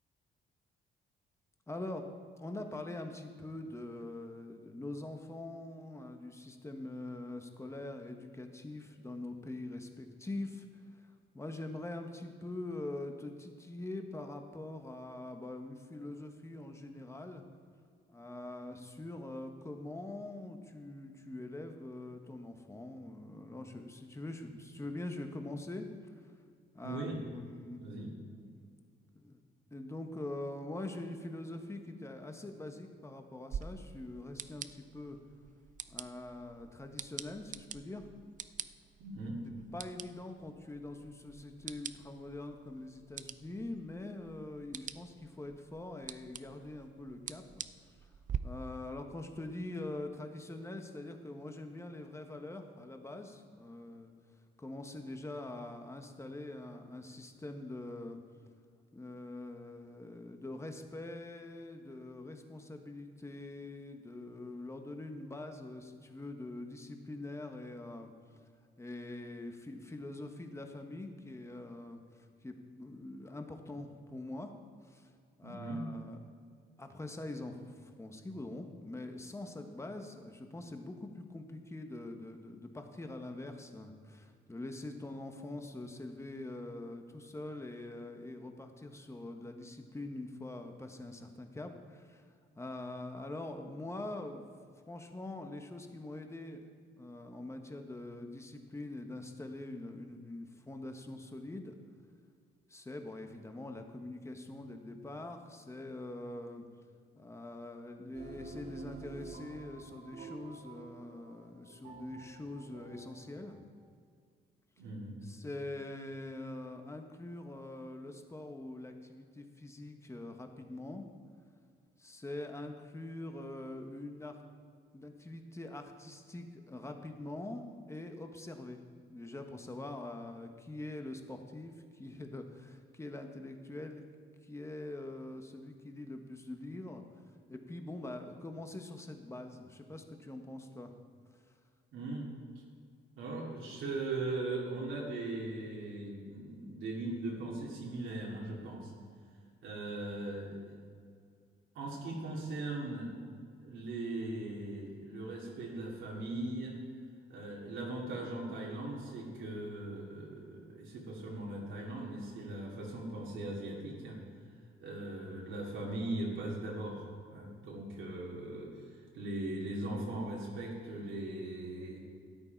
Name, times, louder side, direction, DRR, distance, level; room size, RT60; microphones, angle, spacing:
voice 1, 1.7-2.1 2.4-10.7 10.9-17.4 18.1-26.3 26.7-27.0 27.3-27.8 28.4-28.7 29.1-29.4 29.7-35.2 35.9-38.1 39.7-47.6 48.4-54.1 54.6-58.2 58.9-68.1 68.8-74.5 74.8-75.1 75.4-76.2 76.8-92.2 92.6-94.5 94.9-96.7 97.0-101.8 102.7-106.6 107.2-113.7 115.2-121.1 122.0-124.4 124.9-128.8 129.1-134.0 134.4-137.0 137.5-140.9, left 2 dB, 15° left, 5 dB, 1.2 m, -44 dB
voice 2, 26.8-27.2 27.8-28.1 39.0-39.4 75.4-75.8 114.8-115.2 141.9-142.3 143.2-148.9 149.6-150.8 151.7-153.1 153.6-156.7 157.3-164.2 164.8-167.0 167.3-172.0, right 2 dB, 80° right, -3 dB, 2.4 m, -39 dB
sound 1, 33.5-48.4, right 8 dB, 40° right, 0.5 m, -46 dB
sound 2, 108.1-113.6, right 4 dB, 55° right, 1.8 m, -50 dB
12.5 x 9.9 x 4.6 m, 2.2 s
cardioid pair, 90°, 20 cm